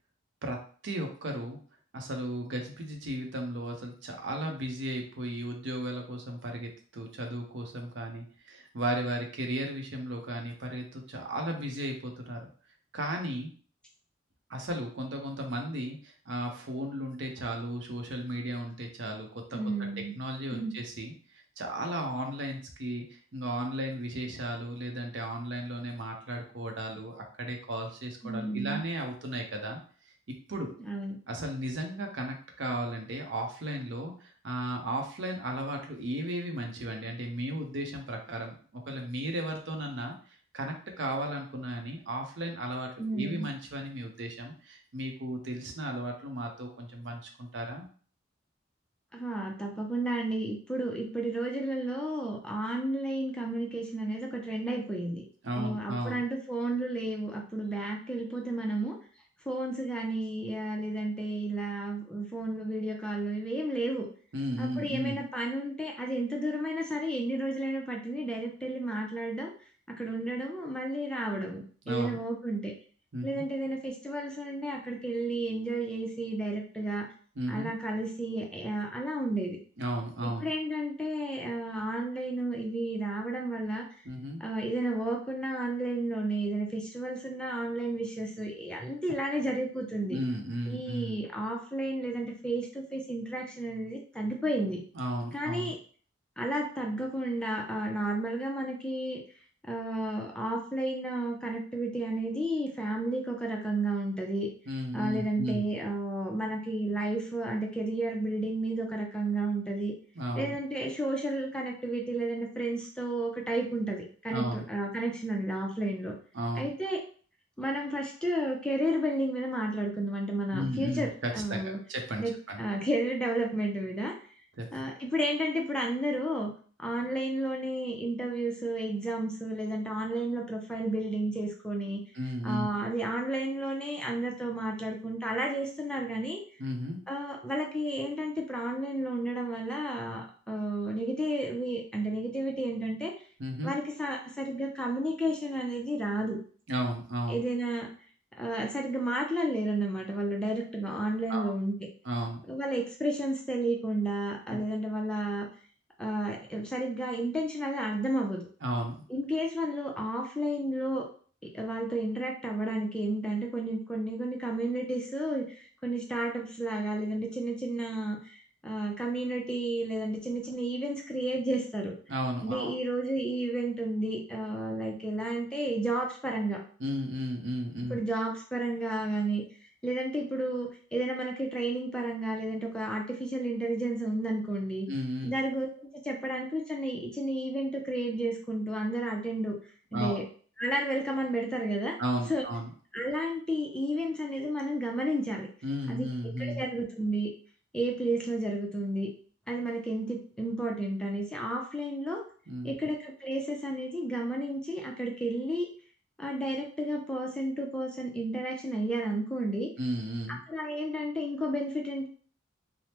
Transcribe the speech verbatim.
ప్రతి ఒక్కరు అసలు గజిబిజి జీవితంలో అసలు చాలా బిజీ అయిపోయి ఉద్యోగాల కోసం పరిగెత్తుతూ, చదువు కోసం కానీ, వారి వారి కెరియర్ విషయంలో కానీ పరిగెత్తు చాలా బిజీ అయిపోతున్నారు. కానీ అసలు కొంత కొంతమంది ఆహ్, ఫోన్లుంటే చాలు, సోషల్ మీడియా ఉంటే చాలు, కొత్త కొత్త హ్మ్. టెక్నాలజీ హ్మ్. వచ్చేసి చాలా ఆన్‌లైన్స్‌కి ఇంగ ఆన్‌లైన్ విశేషాలు లేదంటే ఆన్‌లైన్‌లోనే మాట్లాడుకోవడాలు, అక్కడే కాల్స్ చేసుకోవడాలు హ్మ్. ఇలానే అవుతున్నాయి కదా! ఇప్పుడు అవును. అసలు నిజంగా కనెక్ట్ కావాలంటే ఆఫ్‌లైన్‌లో ఆహ్, ఆఫ్‌లైన్ అలవాట్లు ఏవేవి మంచివండి? అంటే మీ ఉద్దేశం ప్రకారం ఒకవేళ మీరెవరితోనన్నా కనెక్ట్ కావాలనుకున్నా గాని ఆఫ్‌లైన్ అలవాట్లు ఏవి హ్మ్. మంచివని మీ ఉద్దేశం? మీకు తెలిసిన అలవాట్లు మాతో కొంచెం పంచుకుంటారా? ఆ! తప్పకుండా అండి. ఇప్పుడు ఇప్పటి రోజులలో ఆన్‌లైన్ కమ్యూనికేషన్ అనేది ఒక ట్రెండ్ అయిపోయింది. అవును. ఓహ్! అవును. అప్పుడంటూ ఫోన్‌లు లేవు. అప్పుడు బ్యాక్‌కెళ్ళిపోతే మనము ఫోన్స్ గానీ ఆహ్, లేదంటే ఇలా ఫోన్‌లు, వీడియో కాల్‌లు ఇవేం లేవు. హ్మ్. హ్మ్. అప్పుడు హ్మ్. ఏమైనా పనుంటే అది ఎంత దూరమైనా సరే, ఎన్ని రోజులైనా పట్టింది డైరెక్ట్ ఎళ్లి మాట్లాడడం, అక్కడ ఉండడం, మళ్ళీ రావడం. ఏదైనా అవును. వర్క్ ఉంటే. హుహు. లేదంటే ఏదైనా ఫెస్టివల్స్ ఉంటే అక్కడికెళ్ళి ఎంజాయ్ జేసి డైరెక్ట్‌గా హుహు. అలా కలిసి ఆహ్, అలా ఉండేది. అవును. అవును. ఇప్పుడేంటంటే ఆహ్, ఆన్‌లైన్ ఇవి రావడం వల్ల హుహు. ఆహ్, ఏదైనా వర్క్ ఉన్నా ఆన్‌లైన్‌లోనే, ఏదైనా ఫెస్టివల్స్ ఉన్నా ఆన్‌లైన్ విషెస్ అంతా ఇలానే జరిగిపోతుంది. హ్మ్. హ్మ్. ఈ హ్మ్. ఆఫ్‌లైన్ లేదంటే ఫేస్ టు ఫేస్ ఇంటరాక్షన్ అనేది తగ్గిపోయింది. అవును. కానీ అవును. అలా తగ్గకుండా ఆహ్, నార్మల్‌గా మనకి ఆహ్, ఆఫ్‌లైన్ కనెక్టివిటీ అనేది ఫ్యామిలీకొక రకంగా ఉంటది. హ్మ్. ఆహ్, హ్మ్. లేదంటే హ్మ్. ఆహ్, మనకి లైఫ్ అంటే కెరియర్ బిల్డింగ్ మీద ఒక రకంగా ఉంటది. అవును. లేదంటే సోషల్ కనెక్టివిటీ లేదంటే ఫ్రెండ్స్‌తో ఒక టైప్ ఉంటది. కనెక్ట్ అవును. ఆహ్, కనెక్షన్ అనేది ఆఫ్‌లైన్‌లో. అవును. అయితే మనం ఫస్ట్ కెరియర్ బిల్డింగ్ మీద మాట్లాడుకుందాం. అంటే మన హ్మ్. హ్మ్. ఫ్యూచర్ ఖచ్చితంగా. ఆహ్, చెప్పండి. నెక్ చెప్పండి. ఆహ్, కెరియర్ డెవలప్‌మెంట్ మీద. చెప్పండి. ఆహ్, ఇప్పుడేంటంటే ఇప్పుడు అందరూ ఆన్‌లైన్‌లోనే ఇంటర్‌వ్యూస్, ఎగ్జామ్స్ లేదంటే ఆన్‌లైన్‌లో ప్రొఫైల్ బిల్డింగ్ చేసుకొని హ్మ్. హ్మ్. ఆహ్, అది ఆన్‌లైన్‌లోనే అందరితో మాట్లాడుకుంటూ అలా చేస్తున్నారు గానీ హుహు. ఆహ్, వాళ్ళకి ఏంటంటే ఇప్పుడు ఆన్‌లైన్‌లో ఉండడం వల్ల ఆహ్, నెగెటివి అంటే నెగటివిటీ ఏంటంటే హుహు. వారికి స సరిగ్గా కమ్యూనికేషన్ అనేది రాదు. అవును. అవును. ఏదైనా ఆహ్, సరిగ్గా మాట్లాడలేరన్నమాట వాళ్ళు డైరెక్ట్‌గా ఆన్‌లైన్‌లో అవును. ఉంటే. అవును. వాళ్ళ ఎక్స్‌ప్రెషన్స్ తెలియకుండా ఆహ్, హ్మ్. లేదంటే వాళ్ళ ఆహ్, సరిగ్గా ఇంటెన్షన్ అది అర్థమవ్వదు. అవును. ఇన్ కేస్ వాళ్ళు ఆఫ్‌లైన్‌లో ఇ వాళ్ళతో ఇంటరాక్ట్ అవ్వడానికి ఏంటంటే కొన్ని, కొన్ని, కొన్ని కమ్యూనిటీస్ కొన్ని స్టార్టప్స్ లాగా లేదంటే చిన్న, చిన్న ఆహ్, కమ్యూనిటీ లేదంటే చిన్న, చిన్న ఈవెంట్స్ క్రియేట్ జేస్తారు. అవును. అంటే అవును. ఈరోజు ఈ ఈవెంట్ ఉంది. ఆహ్, లైక్ ఎలా అంటే జాబ్స్ పరంగా. హ్మ్. హ్మ్. హ్మ్. హ్మ్. ఇప్పుడు జాబ్స్ పరంగా గాని, లేదంటే ఇప్పుడు ఏదైనా మనకి ట్రైనింగ్ పరంగా, లేదంటే ఒక ఆర్టిఫిషియల్ ఇంటెలిజెన్స్ ఉందనుకోండి. హ్మ్. హ్మ్. దాని గురించి చెప్పడానికి చిన్న చిన్న ఈవెంట్ క్రియేట్ చేసుకుంటూ అందరూ అటెండు అంటే అవును. ఆల్ ఆర్ వెల్కమ్ అని పెడతారు గదా! అవును. సో, అవును. అలాంటి ఈవెంట్స్ అనేది మనం గమనించాలి. హ్మ్. అది హ్మ్. ఎక్కడ హ్మ్. జరుగుతుంది? ఏ ప్లేస్‌లో జరుగుతుంది? అది మనకెంత ఇంపార్టెంట్ అనేసి ఆఫ్‌లైన్‌లో హ్మ్. ఎక్కడెక్కడ ప్లేసెస్ అనేది గమనించి అక్కడికెళ్ళి ఆహ్, డైరెక్ట్‌గా పర్సన్ టు పర్సన్ ఇంటరాక్షన్ అయ్యారనుకోండి. హ్మ్. హ్మ్. అక్కడ ఏంటంటే ఇంకో బెనిఫిట్ ఏంటి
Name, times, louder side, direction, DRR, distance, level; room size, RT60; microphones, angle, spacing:
voice 1, 0.4-1.6 1.9-12.5 12.9-13.5 14.5-19.6 20.0-21.1 21.6-23.0 23.3-29.8 30.3-30.7 31.3-40.1 40.5-47.9 55.4-56.2 64.3-65.2 71.9-72.2 73.1-73.4 77.4-77.7 79.8-80.5 84.1-84.4 90.1-91.2 94.9-95.7 104.7-105.6 110.2-110.5 114.3-114.6 116.3-116.7 120.5-122.6 124.6-124.8 132.1-132.7 136.6-137.0 143.4-143.7 146.7-147.4 151.3-151.5 152.0-152.4 154.5-154.6 158.6-159.0 172.1-172.7 176.8-178.0 184.9-185.3 189.9-190.2 192.0-192.7 195.6-196.6 202.5-202.7 209.8-210.4, right 1 dB, 70° right, 2 dB, 0.6 m, -35 dB
voice 2, 19.5-20.1 20.5-20.7 28.2-28.8 30.8-31.2 43.0-43.5 49.1-55.2 55.6-58.9 59.5-64.1 64.6-69.5 69.9-72.7 73.2-77.1 77.5-79.6 80.2-83.9 84.4-90.2 90.7-94.8 95.3-95.8 96.4-99.2 99.7-104.5 104.9-109.9 110.3-116.1 116.6-117.0 117.6-121.1 121.3-121.8 122.2-122.3 122.6-124.1 124.7-126.5 126.8-132.0 132.4-136.4 137.1-143.1 143.6-146.4 147.3-147.9 148.4-151.8 152.5-155.5 156.0-158.4 159.1-161.0 161.5-171.9 172.4-176.6 177.9-179.4 179.8-184.9 185.2-189.6 189.9-190.2 190.6-192.0 192.3-192.4 192.9-195.5 195.9-196.1 196.4-197.3 197.7-199.1 199.5-202.2 202.6-205.7 206.2-209.7 210.5-212.1, right 1 dB, 5° left, 0 dB, 0.4 m, -32 dB
3.2 x 2.0 x 2.9 m, 0.43 s
head